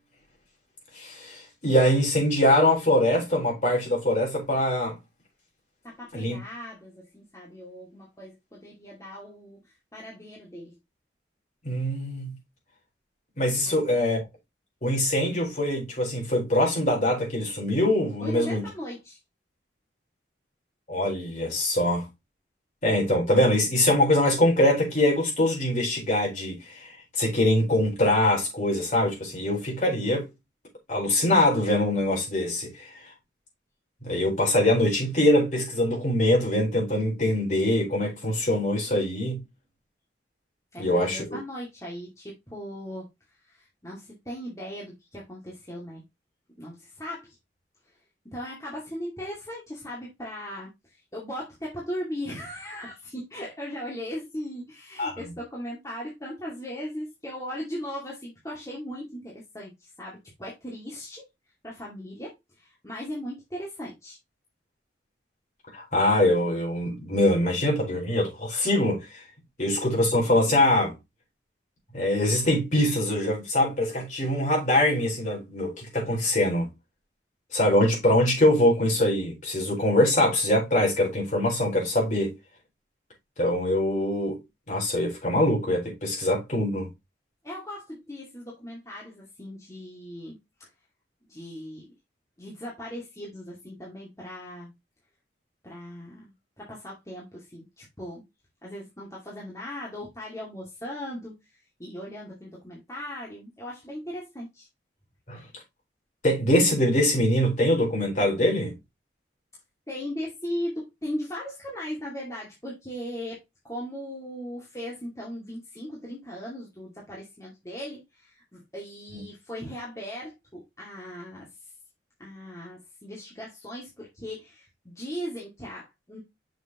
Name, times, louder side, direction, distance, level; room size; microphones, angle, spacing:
voice 1, 0.9-5.0 6.1-6.4 11.6-12.4 13.4-14.2 14.8-18.6 20.9-22.1 22.8-30.3 30.9-33.1 34.0-39.4 40.8-41.4 55.0-55.1 65.7-69.2 69.6-71.0 71.9-76.7 77.5-82.4 83.4-84.4 84.7-86.9 105.3-105.4 106.2-108.8, left 1 dB, 40° left, 4.3 m, -23 dB
voice 2, 5.8-10.8 13.6-14.0 18.2-19.2 40.7-46.0 46.6-47.4 48.2-61.2 61.6-64.2 69.6-69.7 87.4-90.7 91.3-91.9 92.4-94.7 95.6-98.2 98.6-104.7 109.9-113.4 113.6-121.7 122.2-126.2, equal, 15° left, 2.4 m, -38 dB
7.0 x 6.4 x 3.0 m
head